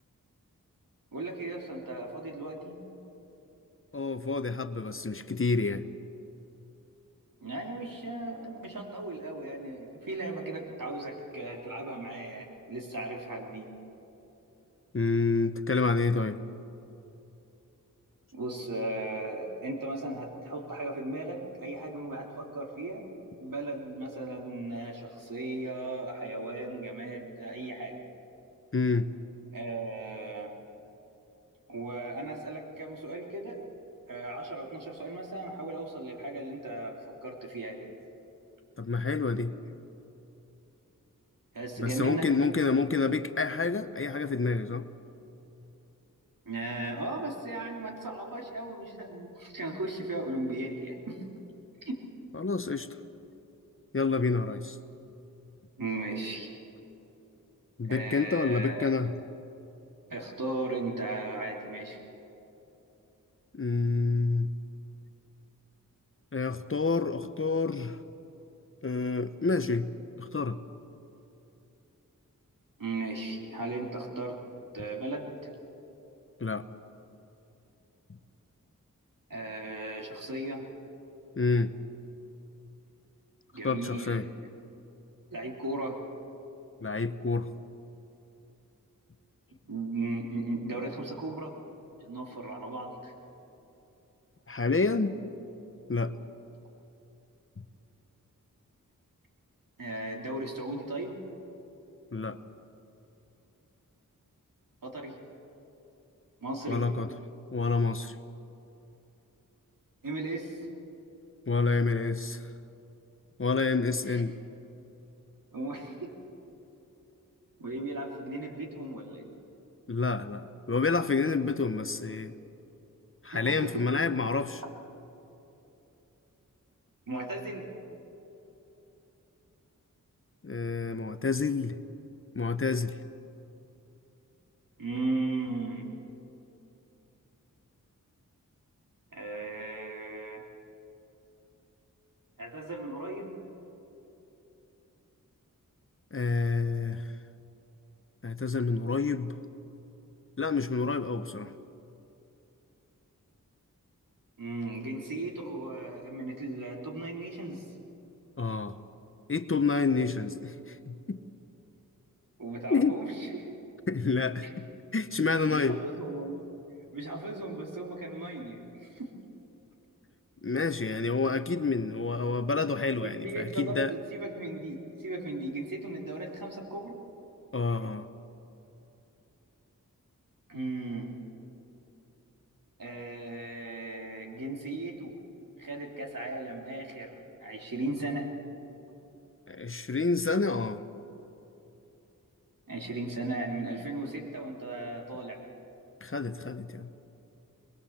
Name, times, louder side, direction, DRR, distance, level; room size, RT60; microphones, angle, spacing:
voice 1, 1.1-2.8 7.4-13.7 18.3-23.0 23.4-28.0 29.5-30.5 31.7-33.6 34.1-37.9 41.5-42.3 46.4-51.2 51.8-52.0 55.8-56.5 57.8-58.9 60.1-62.0 72.8-74.4 74.7-75.3 79.3-80.6 83.5-84.2 85.3-86.0 89.7-91.5 92.0-93.1 99.8-101.1 104.8-105.2 106.4-106.9 110.0-110.6 114.1-114.2 115.5-116.1 117.6-119.3 123.3-123.8 127.1-127.7 134.8-135.9 139.1-140.4 142.4-143.4 154.4-157.6 162.4-163.5 164.4-164.5 165.5-166.4 166.9-169.1 173.0-177.0 180.5-181.1 182.8-185.1 185.6-188.3 192.7-195.4, right 2 dB, 70° right, 0 dB, 3.3 m, -36 dB
voice 2, 3.9-5.8 14.9-16.4 28.7-29.1 38.8-39.5 41.8-44.8 52.3-52.9 53.9-54.8 57.8-59.1 63.5-64.5 66.3-68.0 68.8-69.9 70.2-70.6 76.4-76.7 81.4-81.7 83.6-84.3 86.8-87.5 94.5-95.2 95.9-96.1 102.1-102.4 106.7-107.1 107.5-108.1 111.5-112.4 113.4-114.4 119.9-122.3 123.2-124.6 130.4-131.8 132.3-133.0 146.1-147.1 148.2-149.3 150.4-151.5 158.4-158.8 159.3-161.2 162.7-163.0 163.9-164.6 164.9-165.8 170.4-173.9 177.5-178.1 189.5-190.8 196.0-196.9, left 4 dB, 40° left, 11 dB, 0.9 m, -28 dB
22.5 x 21.5 x 7.3 m, 3.0 s
wide cardioid pair, 50°, 34 cm